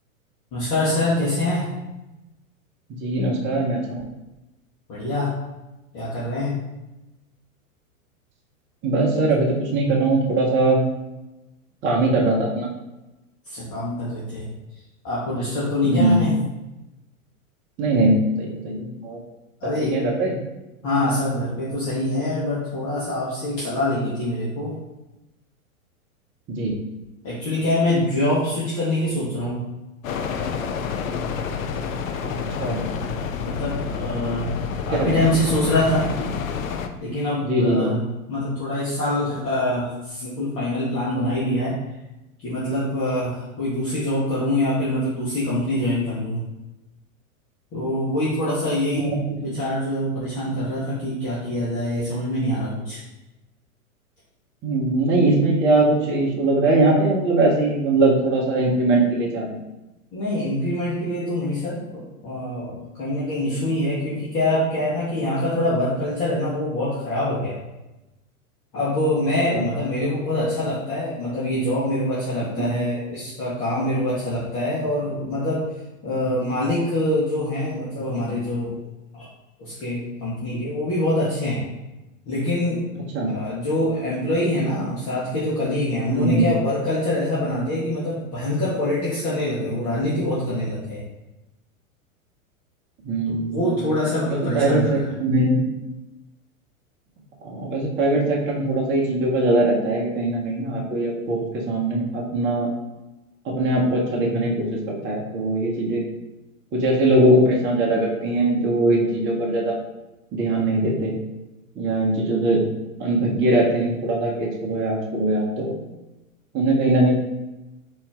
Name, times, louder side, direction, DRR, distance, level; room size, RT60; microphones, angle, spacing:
voice 1, 0.5-1.7 4.9-5.3 5.9-6.5 13.4-14.5 15.0-16.4 19.6-20.0 20.8-24.8 27.2-29.6 33.4-34.5 34.9-36.1 37.0-38.0 38.3-41.8 42.4-46.4 47.7-53.0 60.1-67.6 68.7-75.6 76.0-78.7 79.1-79.3 79.6-81.6 82.3-82.9 83.3-91.0 93.3-94.9, left 1 dB, 30° left, -9 dB, 1.6 m, -24 dB
voice 2, 3.0-4.0 8.8-10.8 11.8-12.7 15.8-16.2 17.8-19.2 19.6-20.3 26.5-26.7 32.2-32.3 32.6-32.8 34.9-35.1 37.4-37.9 49.0-49.5 54.6-59.6 69.5-69.6 72.6-72.7 80.5-80.6 83.1-83.3 86.2-86.5 93.0-94.1 94.3-95.6 97.4-102.7 103.4-106.0 106.7-109.7 110.3-111.1 111.8-112.6 113.0-115.7 116.5-117.1, right 2 dB, 25° right, -3 dB, 1.0 m, -21 dB
sound 1, 30.0-36.9, left 6 dB, 70° left, 0.6 m, -28 dB
4.3 x 3.1 x 3.6 m, 1.0 s
hypercardioid pair, 105°, 42 cm